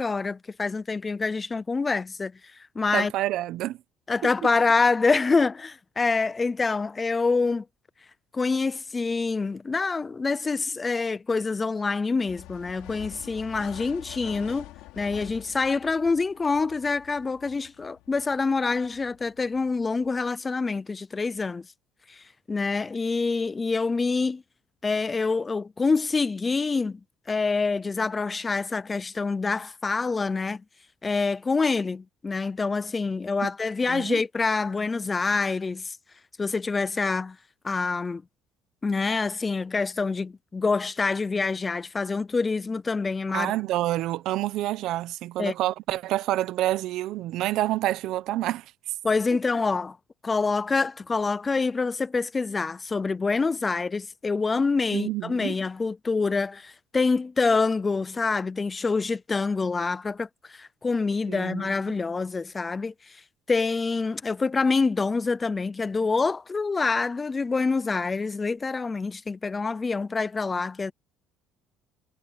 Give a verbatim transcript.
agora, porque faz um tempinho que a gente não conversa. Mas... Tá parada. Tá parada. É, então, eu conheci, na, nessas é, coisas online mesmo, né? Eu conheci um argentino, né? E a gente saiu para alguns encontros e acabou que a gente começou a namorar, a gente até teve um longo relacionamento de três anos, né? E, e eu me... É, eu, eu consegui é, desabrochar essa questão da fala, né? É, com ele, né? Então, assim, eu até viajei para Buenos Aires. Se você tivesse a, a, né, assim, a questão de gostar de viajar, de fazer um turismo também é maravilhoso. Adoro, amo viajar, assim, quando eu É, coloco o pé pra fora do Brasil, não dá vontade de voltar mais. Pois então, ó, coloca, tu coloca aí para você pesquisar sobre Buenos Aires. Eu amei, amei Uhum. a cultura. Tem tango, sabe? Tem shows de tango lá, a própria comida é Sim. maravilhosa, sabe? Tem, eu fui para Mendoza também, que é do outro lado de Buenos Aires, literalmente, tem que pegar um avião para ir para lá, que é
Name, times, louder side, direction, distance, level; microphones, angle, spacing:
voice 1, 0.0-2.3 2.8-3.1 4.1-7.6 8.3-14.7 15.0-21.6 22.1-24.4 24.8-27.0 27.3-30.6 31.0-36.0 36.4-37.4 37.6-38.2 38.8-43.5 45.4-45.5 49.0-50.0 50.2-63.2 63.5-70.9, left 4 dB, 20° left, 0.5 m, -26 dB
voice 2, 2.9-3.8 4.2-4.3 33.4-33.5 33.9-34.2 43.3-48.7 54.9-55.5 61.3-61.7, right 15 dB, 65° right, 0.8 m, -28 dB
sound 1, 12.3-20.3, left 18 dB, 85° left, 4.8 m, -46 dB
cardioid pair, 140°, 0 cm